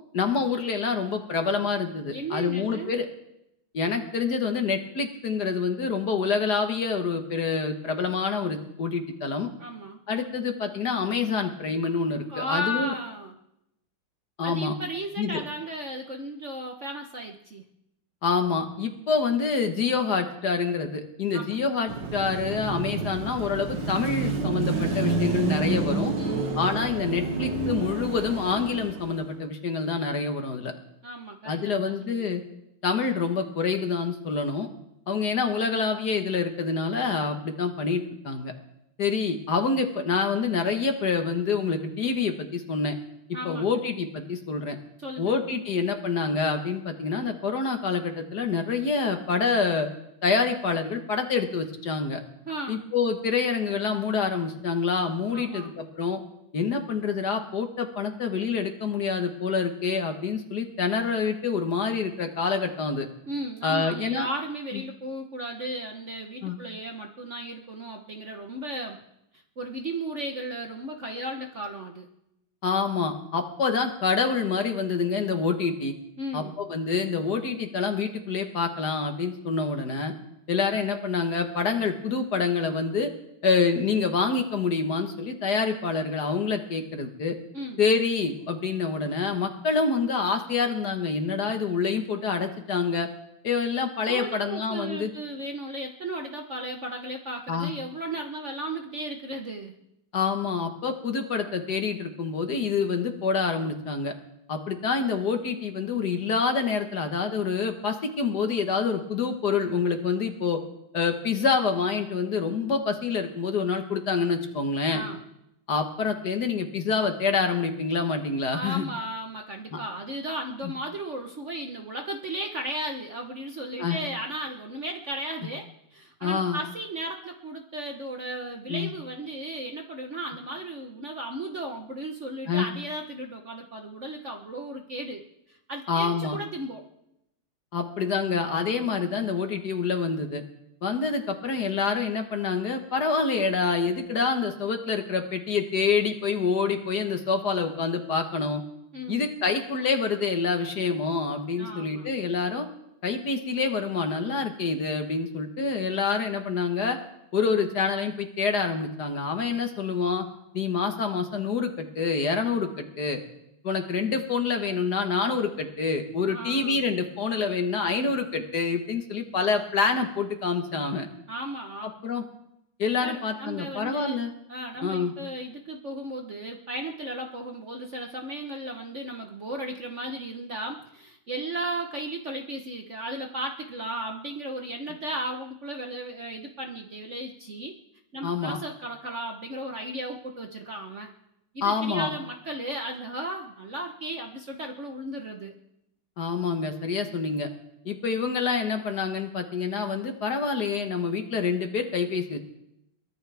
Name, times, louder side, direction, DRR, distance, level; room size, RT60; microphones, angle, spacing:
voice 1, 0.1-3.1 3.7-9.5 10.1-12.9 14.4-14.7 15.2-15.4 18.2-26.1 26.6-30.7 31.5-32.4 32.8-34.7 35.1-38.5 39.0-43.0 43.5-44.8 45.2-49.9 50.2-52.2 52.7-56.2 56.5-63.1 63.6-64.3 64.7-64.8 66.4-66.6 72.6-75.9 76.3-80.1 80.5-83.1 83.4-87.4 87.8-93.1 93.4-95.1 97.5-97.7 100.1-104.1 104.5-110.6 110.9-115.1 115.7-118.9 119.7-119.8 120.6-120.7 123.8-124.0 126.2-126.6 128.7-128.9 132.5-132.7 135.9-136.4 137.7-140.4 140.8-148.6 149.1-152.7 153.0-157.0 157.3-160.3 160.5-163.2 163.6-171.1 171.8-172.2 172.8-174.3 174.8-175.1 188.2-188.6 191.6-192.1 196.2-197.5 197.9-202.4, left 5 dB, 55° left, 5 dB, 1.7 m, -27 dB
voice 2, 2.1-2.9 9.6-10.0 12.1-13.4 14.4-17.6 21.3-21.6 26.2-26.6 31.0-32.3 43.3-43.8 45.0-45.3 52.4-52.8 55.3-55.7 63.3-69.0 69.6-72.1 76.2-76.6 87.5-87.8 94.1-99.8 114.9-115.2 118.5-136.8 148.9-149.3 151.6-152.1 166.2-166.9 171.3-171.9 173.0-174.2 174.5-187.7 188.1-191.1 191.5-195.6, right 1 dB, 45° right, 3 dB, 1.2 m, -35 dB
Car passing by / Traffic noise roadway noise / Engine, 21.9-29.2, right 3 dB, 60° right, 2.6 m, -29 dB
23.0 x 17.0 x 3.5 m, 0.84 s
omnidirectional pair, 2.3 m